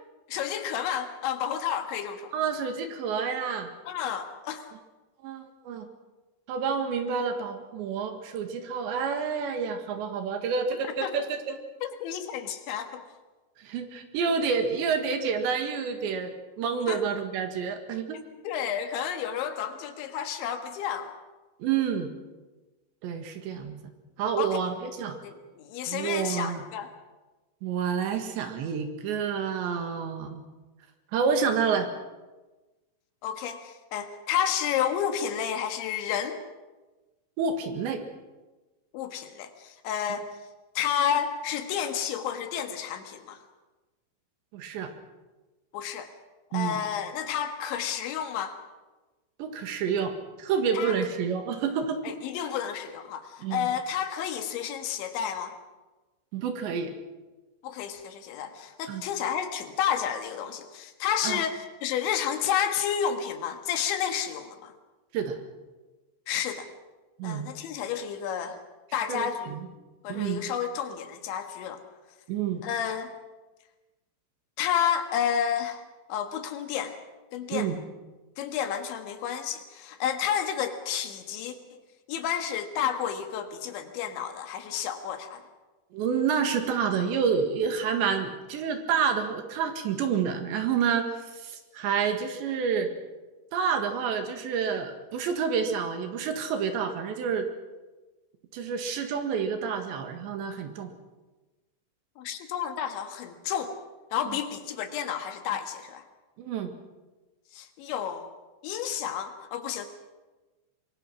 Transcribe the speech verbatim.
手机壳嘛，呃，保护套可以这么说。啊，手机壳呀。嗯。嗯嗯，好吧，我明白了，保膜手机套。哎呀，好吧好吧，这个这个这个这个这个，你很强。又有点又有点简单，又有点懵的那种感觉。对，可能有时候咱们就对他视而不见了。嗯，对，是这样子。好，我来想，你随便想一个。我来想一个。好，我想到了。OK， 呃，它是物品类还是人？物品类。物品类，呃，它是电器或是电子产品吗？不是。不是。呃，嗯、那它可食用吗？不可食用，特别不能食用。哎，一定不能使用哈。嗯、呃，它可以随身携带吗？不可以。不可以随身携带，那听起来还是挺大件的一个东西。它是就是日常家居用品吗？在室内使用的吗？是的。是的。嗯、呃，那听起来就是一个大家居，或者是一个稍微重一点的家居了。嗯。呃，它呃呃不通电，跟电、嗯、跟电完全没关系。呃，它的这个体积一般是大过一个笔记本电脑的，还是小过它的？嗯，那是大的，又还蛮就是大的，它挺重的。然后呢，还就是大的话，就是不是特别小，也不是特别大，反正就是就是适中的一个大小。然后呢，很重。哦，适中的大小很重，然后比笔记本电脑还是大一些，是吧？嗯。有音响？哦，不行。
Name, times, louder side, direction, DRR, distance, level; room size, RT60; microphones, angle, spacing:
voice 1, 0.3-2.3 3.9-4.7 11.0-11.2 11.8-13.0 16.9-17.0 18.4-21.1 24.4-24.6 25.2-26.9 33.2-36.4 38.9-40.3 40.8-43.4 45.7-46.1 46.5-48.6 50.7-51.0 52.0-55.5 57.6-64.7 66.3-66.7 67.2-68.6 68.9-69.5 70.0-71.8 72.6-73.1 74.6-75.8 76.1-77.0 77.3-77.7 78.4-81.8 82.1-85.4 102.2-103.7 104.1-106.1 107.5-108.2 108.6-109.9, left 9 dB, 75° left, 7 dB, 3.8 m, -31 dB
voice 2, 2.3-3.7 5.2-5.9 6.5-11.6 13.6-16.3 16.6-18.2 21.6-22.1 23.0-23.9 24.2-25.2 25.9-26.6 27.6-30.4 31.1-31.9 37.4-38.0 44.5-44.9 46.5-46.8 49.4-50.1 50.4-52.2 53.4-53.7 56.3-56.9 58.9-59.0 61.2-61.4 65.1-65.4 67.2-67.5 69.1-69.6 70.1-70.4 72.3-72.6 77.5-77.8 85.9-91.2 91.4-92.9 93.5-97.5 98.5-100.9 106.4-106.7, right 6 dB, 70° right, 6 dB, 3.9 m, -28 dB
25.0 x 22.5 x 6.1 m, 1.2 s
omnidirectional pair, 5.4 m